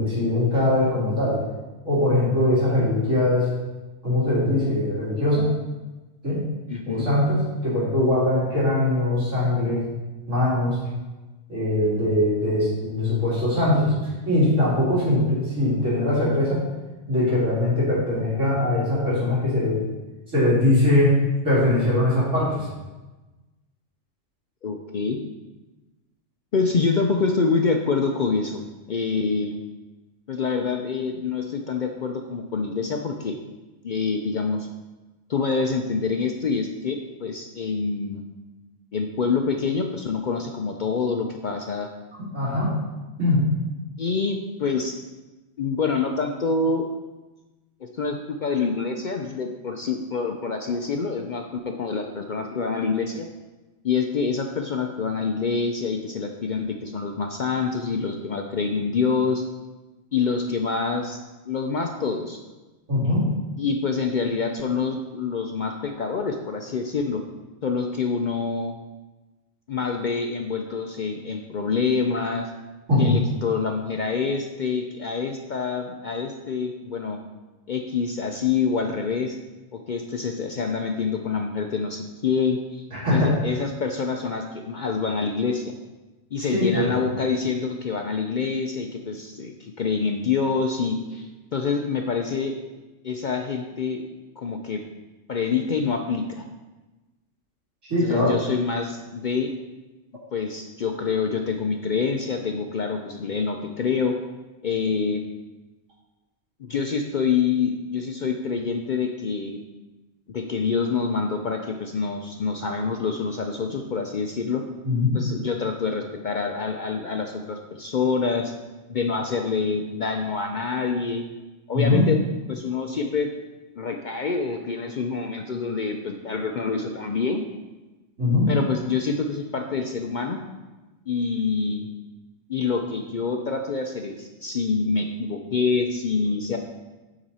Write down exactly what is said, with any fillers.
recibir un cadáver como tal. O, por ejemplo, esas reliquias, ¿cómo se les dice? Religiosas, ¿sí? O Ujú. santas, que por ejemplo guardan cráneos, sangre, manos eh, de, de, de supuestos santos. Y tampoco sin, sin tener la certeza de que realmente pertenezca a esas personas que se, se les dice pertenecieron a esas partes. Ok. Pues sí, yo tampoco estoy muy de acuerdo con eso. Eh, pues la verdad, eh, no estoy tan de acuerdo como con la iglesia porque, eh, digamos, tú me debes entender en esto y es que, pues, en, en pueblo pequeño, pues uno conoce como todo lo que pasa Ajá. y, pues, bueno, no tanto, esto no es culpa de la iglesia, de, por, sí, por, por así decirlo, es más culpa como de las personas que van a la iglesia. Y es que esas personas que van a la iglesia y que se las tiran de que son los más santos y los que más creen en Dios y los que más, los más todos. Ujú. Y pues en realidad son los, los más pecadores, por así decirlo. Son los que uno más ve envueltos en, en problemas, que le quitó la mujer a este, que a esta, a este, bueno, X así o al revés, o que este se, se anda metiendo con la mujer de no sé quién. Entonces, esas personas son las que más van a la iglesia y se Sí, llenan la pero boca diciendo que van a la iglesia y que pues eh, que creen en Dios y entonces me parece esa gente como que predica y no aplica. sí, Entonces yo soy claro. más de pues yo creo, yo tengo mi creencia, tengo claro pues en lo que creo. Eh, yo sí estoy, yo sí soy creyente de que, de que Dios nos mandó para que pues nos, nos amemos los unos a los otros, por así decirlo. Ujú. Pues yo trato de respetar a, a- a- a las otras personas, de no hacerle daño a nadie. Ujú. Obviamente, pues uno siempre recae o tiene sus momentos donde pues tal vez no lo hizo tan bien, Ujú. pero pues yo siento que soy parte del ser humano y, y lo que yo trato de hacer es, si me equivoqué, si se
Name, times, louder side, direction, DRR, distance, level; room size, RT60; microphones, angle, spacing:
voice 1, 0.0-1.4 1.9-3.5 4.0-5.5 6.2-6.4 6.9-9.8 10.3-10.8 11.5-13.9 14.3-16.6 17.1-19.8 20.3-21.1 21.4-22.7 42.3-42.7 43.2-43.4 62.9-63.2 72.9-73.1 82.9-83.3 86.4-87.0 97.8-98.3 114.8-115.1 121.7-122.0 128.2-128.5, left 1 dB, 85° right, -9 dB, 3.5 m, -21 dB
voice 2, 6.7-7.1 24.6-25.2 26.5-29.6 30.3-33.4 33.8-34.7 35.3-38.3 38.9-41.9 44.0-45.0 45.6-46.9 47.8-53.3 53.8-59.4 60.1-61.2 61.5-62.4 63.6-67.2 67.6-68.8 69.7-72.5 73.0-77.2 77.7-79.4 79.7-82.8 83.1-85.7 86.3-91.3 91.5-92.6 93.0-94.0 94.4-94.8 95.3-96.4 98.0-99.5 100.3-104.1 104.6-105.2 106.6-109.6 110.3-114.6 115.1-118.5 118.9-121.2 121.7-122.2 122.5-123.3 123.8-127.4 128.5-130.4 131.1-131.9 132.5-136.6, left 5 dB, 55° left, 4 dB, 0.5 m, -26 dB
8.9 x 5.1 x 4.2 m, 1.1 s
omnidirectional pair, 1.3 m